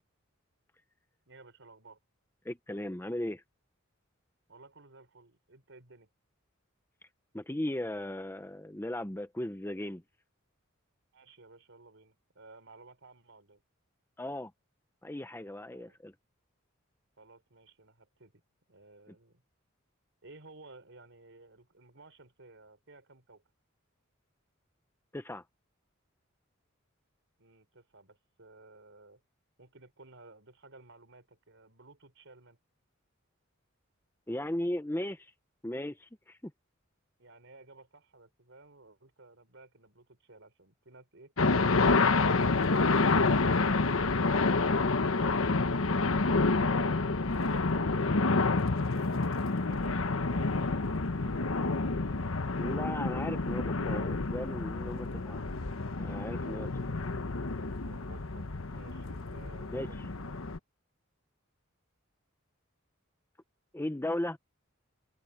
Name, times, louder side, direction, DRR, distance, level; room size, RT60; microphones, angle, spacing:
voice 1, 1.3-2.0 4.5-6.1 11.1-13.6 15.7-16.0 17.2-18.4 18.7-19.4 20.2-23.4 27.4-29.2 29.6-32.6 37.2-41.3 49.6-52.3 56.1-56.6 57.9-60.4, right 3 dB, 65° right, 5.2 m, -55 dB
voice 2, 2.4-3.4 7.3-10.0 14.2-14.5 15.0-16.1 19.1-19.2 25.1-25.4 34.3-35.3 35.6-36.5 52.5-55.4 56.0-56.7 59.7-59.9 63.7-64.4, left 1 dB, 10° left, 0.9 m, -36 dB
sound 1, 41.4-60.6, left 3 dB, 85° left, 1.1 m, -28 dB
open air
head